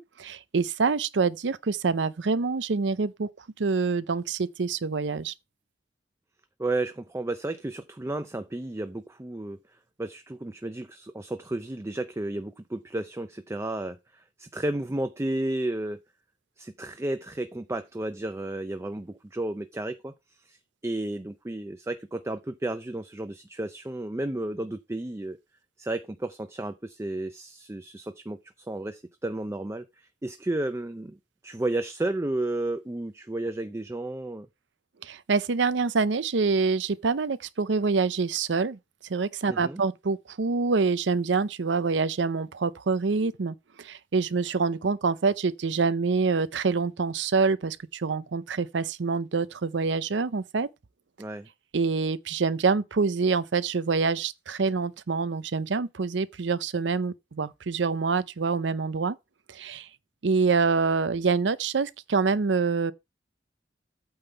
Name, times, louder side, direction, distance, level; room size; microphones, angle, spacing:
voice 1, 0.0-3.3 3.6-5.3 35.0-38.8 39.1-50.7 51.7-59.2 59.5-59.9 60.2-62.9, right 4 dB, 85° right, 0.6 m, -26 dB
voice 2, 6.6-9.6 10.0-16.0 16.6-20.1 20.5-25.4 25.8-31.2 31.4-34.5 39.5-39.8 51.2-51.5, right 2 dB, 15° right, 0.5 m, -32 dB
8.7 x 3.7 x 6.8 m
head